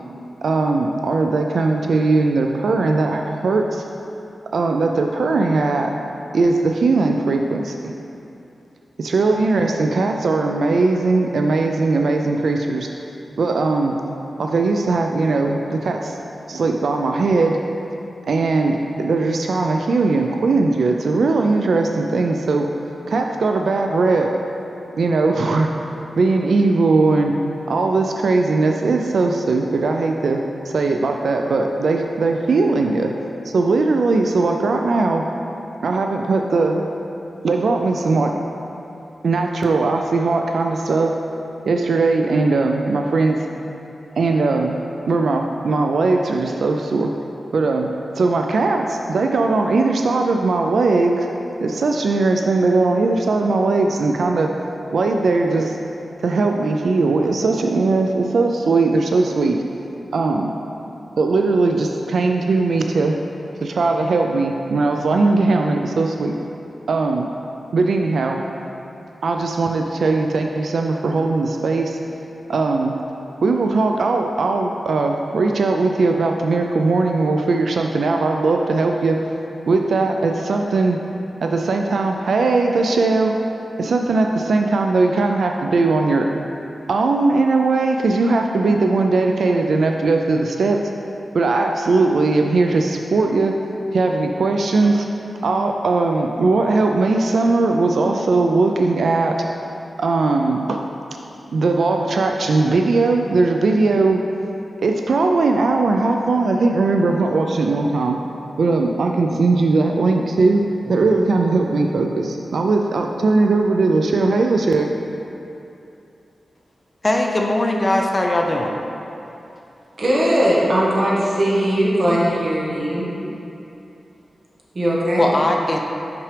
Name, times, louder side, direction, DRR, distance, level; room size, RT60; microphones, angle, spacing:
voice 1, 0.4-3.8 4.5-5.9 6.3-7.7 9.0-12.9 13.4-14.0 14.4-16.2 16.5-17.6 18.3-22.7 23.1-24.3 25.0-25.7 26.2-27.3 27.7-33.1 33.4-35.2 35.8-36.8 37.4-38.3 39.2-41.2 41.7-43.4 44.2-44.8 45.1-47.1 47.5-51.3 51.6-54.5 54.9-55.8 56.2-59.6 60.1-60.5 61.2-63.1 63.6-66.4 66.9-67.3 67.7-68.4 69.2-72.0 72.5-72.9 73.4-79.2 79.7-81.0 81.4-83.3 83.8-86.3 86.9-90.8 91.3-93.5 93.9-95.1 95.4-99.4 100.0-100.8 101.5-104.2 104.8-108.2 108.6-110.6 110.9-114.9, right 3 dB, 80° right, 3 dB, 0.3 m, -19 dB
voice 2, 117.0-118.7 125.2-125.8, left 1 dB, 30° left, 1 dB, 0.5 m, -19 dB
voice 3, 120.0-123.1 124.7-125.2, equal, 50° right, -5 dB, 1.2 m, -19 dB
5.9 x 5.9 x 3.3 m, 2.8 s
wide cardioid pair, 90°, 0 cm